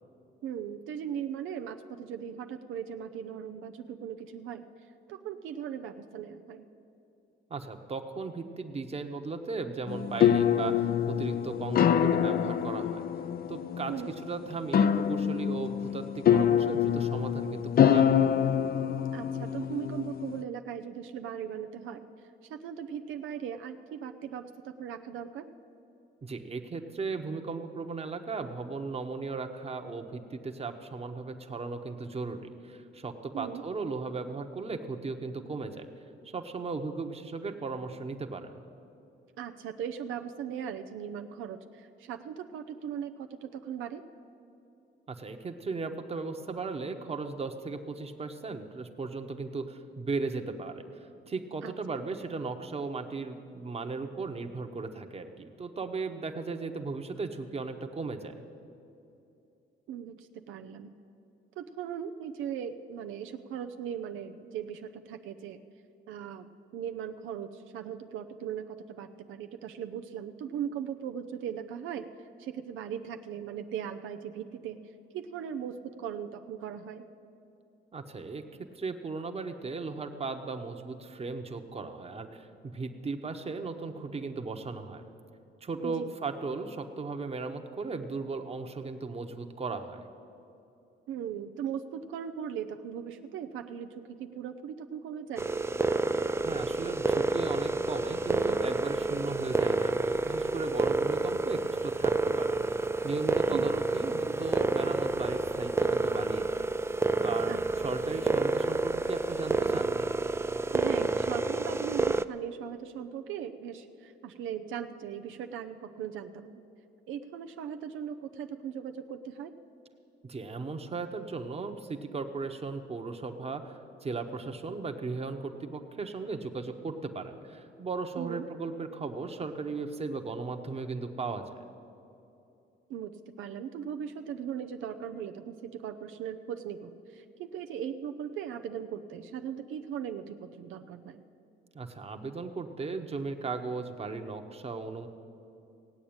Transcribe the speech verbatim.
হুম, তো এই যে নির্মাণের মাঝপথে যদি হঠাৎ করে যে মাটি নরম বা ছোট কোনো কিছু হয়, তখন কি ধরনের ব্যবস্থা নেওয়া হয়? আচ্ছা, তখন ভিত্তির ডিজাইন বদলাতে যেমন পাইলিং বা অতিরিক্ত কংক্রিট কিন্তু ব্যবহার করা হয়। তো কাজ হুম। কিছুটা থামিয়ে প্রকৌশলী ও ভূতাত্ত্বিক পরামর্শে দ্রুত সমাধান কিন্তু খোঁজা হয়। আচ্ছা, তো ভূমিকম্প প্রবল এলাকায় যদি আসলে বাড়ি বানাতে হয়, সাধারণত ভিত্তির বাইরে আর কি বাড়তি ব্যবস্থা তখন রাখা দরকার? জি, এক্ষেত্রে ভূমিকম্প প্রবণ এলাকা ভবন নমনীয় রাখা ও ভিত্তিতে চাপ সমানভাবে ছড়ানো কিন্তু জরুরি। শক্ত হুম। পাথর ও লোহা ব্যবহার করলে ক্ষতিও কিন্তু কমে যায়। সবসময় অভিজ্ঞ বিশেষজ্ঞের পরামর্শ নিতে পারেন। আচ্ছা, তো এইসব ব্যবস্থা নেওয়ার এই যে নির্মাণ খরচ সাধারণত প্লটের তুলনায় কতটা তখন বাড়ে? আচ্ছা, এক্ষেত্রে নিরাপত্তা ব্যবস্থা বাড়ালে খরচ দশ থেকে পঁচিশ পার্সেন্ট পর্যন্ত কিন্তু বেড়ে যেতে পারে। ঠিক কতটা আচ্ছা। বাড়বে সেটা নকশা ও মাটির মানের উপর নির্ভর করে থাকে আরকি। তো তবে দেখা যায় যে এতে ভবিষ্যতে ঝুঁকি অনেকটা কমে যায়। হুম, বুঝতে পারলাম। তো ধরুন এই যে মানে এসব খরচ নির্মাণের যে বিষয়টা থাকে যে আহ নির্মাণ খরচ সাধারণত প্লটের তুলনায় কতটা বাড়তে পারে, এটা তো আসলে বুঝলাম। তো ভূমিকম্প প্রবণ যদি এলাকা হয়, সেক্ষেত্রে বাড়ি থাকলে মানে দেয়াল বা এই যে ভিত্তিতে কি ধরনের মজবুতকরণ তখন করা হয়? আচ্ছা, এক্ষেত্রে পুরোনো বাড়িতে লোহার পাত বা মজবুত ফ্রেম যোগ করা হয় আর ভিত্তির পাশে নতুন খুঁটি কিন্তু বসানো হয়। ছোট জি। ফাটল শক্তভাবে মেরামত করে দুর্বল অংশ কিন্তু মজবুত করা হয়। হুম, তো মজবুতকরণ করলে তখন ভবিষ্যতে ফাটলের ঝুঁকি কি পুরোপুরি তখন কমে যায়? হ্যাঁ, আসলে ঝুঁকি অনেক কমে কিন্তু একবারে শূন্য হয়ে যায় না। বিশেষ করে বড় ভূমিকম্পে কিছুটা থাকতে পারে। নিয়মিত হুম। তদারকি দ্রুত মেরামত বাড়ির স্থায়িত্ব কিন্তু বাড়িয়ে দেয়। আর সরকারি সহায়তা সম্পর্কে কি আপনি জানতে চান? হ্যাঁ, সরকারি বা ধরুন স্থানীয় সহায়তা সম্পর্কে বেশ আসলে জানতে চাই। এই বিষয়টা আগে কখনো জানতাম না। এই ধরনের সহায়তার জন্য কোথায় তখন যোগাযোগ করতে হয়? জি, এমন সহায়তার জন্য সিটি কর্পোরেশন, পৌরসভা, জেলা প্রশাসন বা গৃহায়ণ কর্তৃপক্ষের সঙ্গে যোগাযোগ করতে পারেন। বড় হুম। শহরের প্রকল্পের খবর সরকারি ওয়েবসাইট বা গণমাধ্যমেও কিন্তু পাওয়া যায়। বুঝতে পারলাম। তো ভবিষ্যতে ধরুন এই যে দরকার হলে তখন সিটি কর্পোরেশনের খোঁজ নিব। কিন্তু এই যে এই প্রকল্পে আবেদন করতে সাধারণত কি ধরনের নথিপত্র দরকার হয়? আচ্ছা, আবেদন করতে জমির কাগজ, বাড়ির নকশা, অনু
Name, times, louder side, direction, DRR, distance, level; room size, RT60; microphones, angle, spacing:
voice 1, 0.4-4.7 5.1-6.6 13.9-14.2 19.1-22.1 22.4-25.5 33.3-33.6 39.4-44.0 51.6-52.0 59.9-60.9 61.6-65.6 66.1-72.1 72.4-77.1 85.8-86.1 91.1-95.5 103.5-103.7 107.5-107.6 110.7-116.6 117.1-119.5 128.2-128.5 132.9-141.2, right 8 dB, 85° right, 6 dB, 0.6 m, -38 dB
voice 2, 7.5-13.0 13.5-18.3 26.2-35.9 36.2-38.6 45.1-58.4 77.9-78.4 78.7-85.0 85.6-90.1 96.4-106.7 107.2-110.0 120.2-131.6 141.7-145.1, right 4 dB, 30° right, 5 dB, 1.1 m, -37 dB
sound 1, 9.9-20.4, left 8 dB, 50° left, 0.5 m, -26 dB
sound 2, 95.4-112.2, right 2 dB, 15° right, 0.4 m, -29 dB
17.0 x 8.6 x 8.8 m, 2.8 s
cardioid pair, 90°, 20 cm